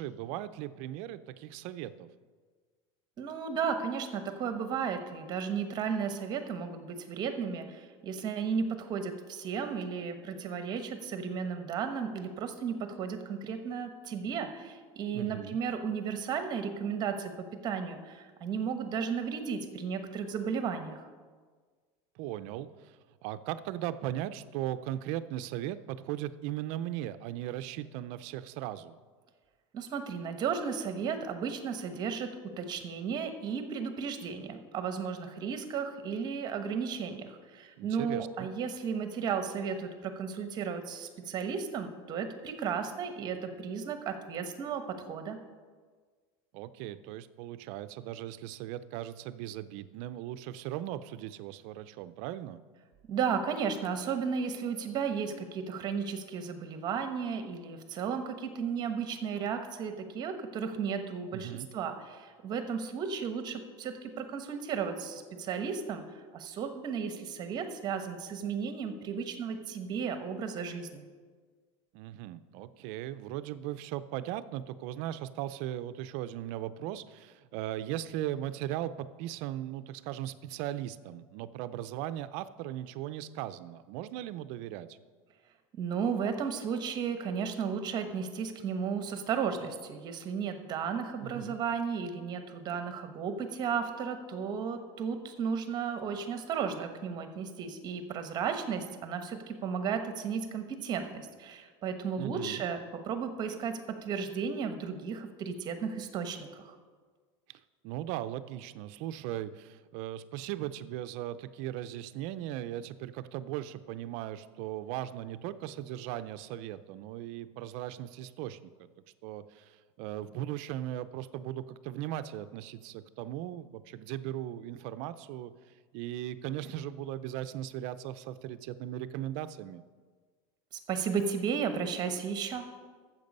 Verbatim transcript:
Бывают ли примеры таких советов? Ну да, конечно, такое бывает, и даже нейтральные советы могут быть вредными, если они не подходят всем или противоречат современным данным или просто не подходят конкретно тебе. И, Мгм. например, универсальные рекомендации по питанию, они могут даже навредить при некоторых заболеваниях. Понял. А как тогда понять, что конкретный совет подходит именно мне, а не рассчитан на всех сразу? Ну смотри, надежный совет обычно содержит уточнения и предупреждения о возможных рисках или ограничениях. Ну, а Интересно. если материал советует проконсультироваться с специалистом, то это прекрасно, и это признак ответственного подхода. Окей, то есть получается, даже если совет кажется безобидным, лучше все равно обсудить его с врачом, правильно? Да, конечно, особенно если у тебя есть какие-то хронические заболевания или в целом какие-то необычные реакции, такие, которых нет у Мгм. большинства. В этом случае лучше все-таки проконсультироваться со специалистом, особенно если совет связан с изменением привычного тебе образа жизни. Мгм. Окей, вроде бы все понятно, только, вот знаешь, остался вот еще один у меня вопрос. Э, Если материал подписан, ну, так скажем, специалистом, но про образование автора ничего не сказано, можно ли ему доверять? Ну, в этом случае, конечно, лучше отнестись к нему с осторожностью. Если нет данных Мгм. образования или нет данных об опыте автора, то тут нужно очень осторожно к нему отнестись. И прозрачность, она все-таки помогает оценить компетентность. Поэтому Мгм. лучше попробуй поискать подтверждение в других авторитетных источниках. Ну да, логично. Слушай, э, спасибо тебе за такие разъяснения. Я теперь как-то больше понимаю, что важно не только содержание совета, но и прозрачность источника. Так что э, в будущем я просто буду как-то внимательно относиться к тому, вообще, где беру информацию. И, конечно же, буду обязательно сверяться с авторитетными рекомендациями. Спасибо тебе и обращайся еще.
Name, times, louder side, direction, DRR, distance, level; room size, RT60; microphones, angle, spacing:
voice 1, 0.0-2.1 15.1-15.6 22.2-29.0 37.8-38.5 46.5-52.6 61.3-61.7 71.9-85.0 91.2-91.6 102.2-102.6 107.5-118.9 119.2-125.5 125.9-129.8, right 13 dB, 55° right, 13 dB, 0.5 m, -38 dB
voice 2, 3.2-21.0 29.7-45.4 53.1-71.1 85.8-106.8 130.7-132.7, right 6 dB, 30° right, 8 dB, 1.0 m, -34 dB
13.0 x 7.4 x 5.3 m, 1.5 s
supercardioid pair, 160°, 14 cm